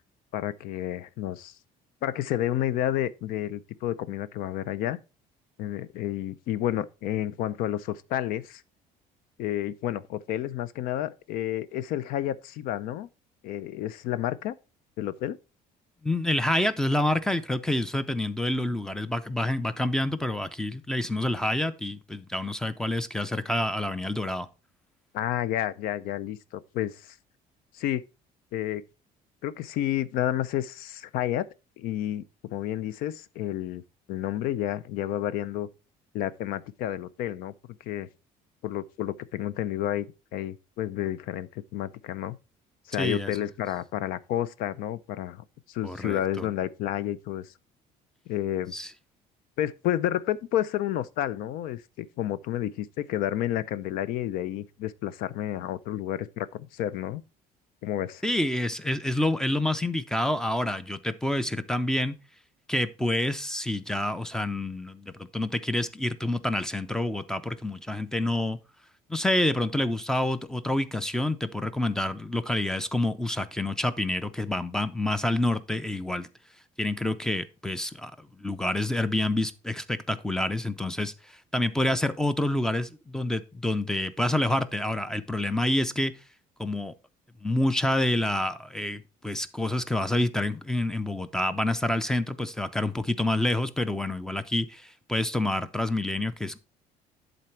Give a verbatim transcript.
para que nos, para que se dé una idea de, del tipo de comida que va a haber allá. Eh, y, y bueno, en cuanto a los hostales, eh, bueno, hoteles más que nada, eh, es el Hyatt Ziva, ¿no? Eh, es la marca del hotel. Mm, El Hyatt es la marca y creo que eso dependiendo de los lugares va, va- va cambiando, pero aquí le hicimos el Hyatt y pues ya uno sabe cuál es, queda cerca a la Avenida El Dorado. Ah, ya, ya, ya, listo. Pues sí, eh, creo que sí, nada más es Hyatt y como bien dices, el, el nombre ya, ya va variando la temática del hotel, ¿no? Porque por lo, por lo que tengo entendido hay, hay pues de diferente temática, ¿no? O sea, hay Sí, eso hoteles para, es para la costa, ¿no? Para sus ciudades correcto. donde hay playa y todo eso. Eh, Sí. pues, pues de repente puede ser un hostal, ¿no? Este, como tú me dijiste, quedarme en la Candelaria y de ahí desplazarme a otros lugares para conocer, ¿no? ¿Cómo ves? Sí, es, es, es lo, es lo más indicado. Ahora, yo te puedo decir también que pues si ya, o sea, n- de pronto no te quieres ir como tan al centro de Bogotá porque mucha gente no, no sé, de pronto le gusta ot- otra ubicación, te puedo recomendar localidades como Usaquén o Chapinero que van, van más al norte e igual tienen creo que pues ah, lugares de Airbnb espectaculares, entonces también podría ser otros lugares donde, donde puedas alejarte. Ahora, el problema ahí es que como mucha de la eh, pues cosas que vas a visitar en, en- en Bogotá van a estar al centro, pues te va a quedar un poquito más lejos, pero bueno, igual aquí puedes tomar Transmilenio, que es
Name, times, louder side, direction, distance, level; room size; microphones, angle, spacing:
voice 1, 0.3-1.5 2.0-5.0 5.6-8.6 9.4-13.1 13.4-14.5 15.0-15.4 25.1-27.1 27.7-28.0 28.5-28.8 29.4-31.5 31.8-32.2 32.5-33.8 34.1-35.7 36.1-37.5 37.9-38.1 38.6-40.1 40.3-42.4 42.9-47.5 48.3-48.7 49.6-57.2 57.8-58.2, left 12 dB, 70° left, 0.6 m, -30 dB
voice 2, 16.0-24.5 43.0-43.3 45.8-46.5 48.7-48.9 58.2-62.2 62.7-68.6 69.1-76.3 76.8-86.1 86.6-86.9 87.4-96.6, left 1 dB, 5° left, 0.4 m, -28 dB
11.0 x 4.0 x 4.4 m
cardioid pair, 170°, 15 cm